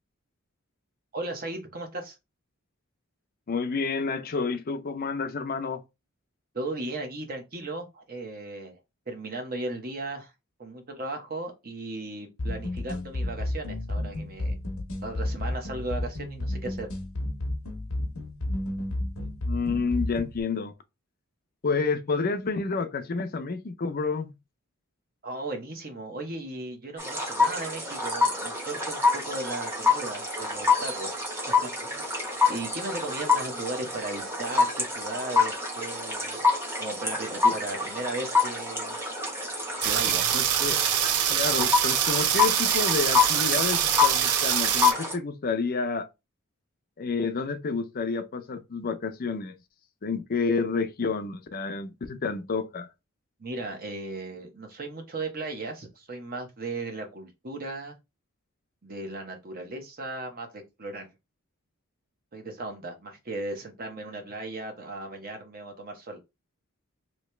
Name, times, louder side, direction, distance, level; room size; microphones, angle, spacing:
voice 1, 1.1-2.2 6.5-8.8 9.1-10.3 10.6-14.5 15.0-16.9 25.2-31.2 31.6-32.1 32.5-36.4 36.8-39.0 39.8-40.3 53.4-58.0 58.8-61.1 62.3-66.2, right 2 dB, 45° right, 1.0 m, -36 dB
voice 2, 3.5-5.8 19.4-20.7 21.6-24.3 37.4-37.5 40.3-40.8 41.3-46.1 47.0-49.5 50.0-52.9, left 4 dB, 45° left, 0.5 m, -29 dB
sound 1, 12.4-20.4, left 1 dB, 70° left, 0.8 m, -32 dB
sound 2, 27.0-45.1, left 4 dB, 10° right, 1.0 m, -27 dB
sound 3, 39.8-44.9, right 10 dB, 85° right, 0.5 m, -24 dB
3.1 x 2.9 x 3.2 m
head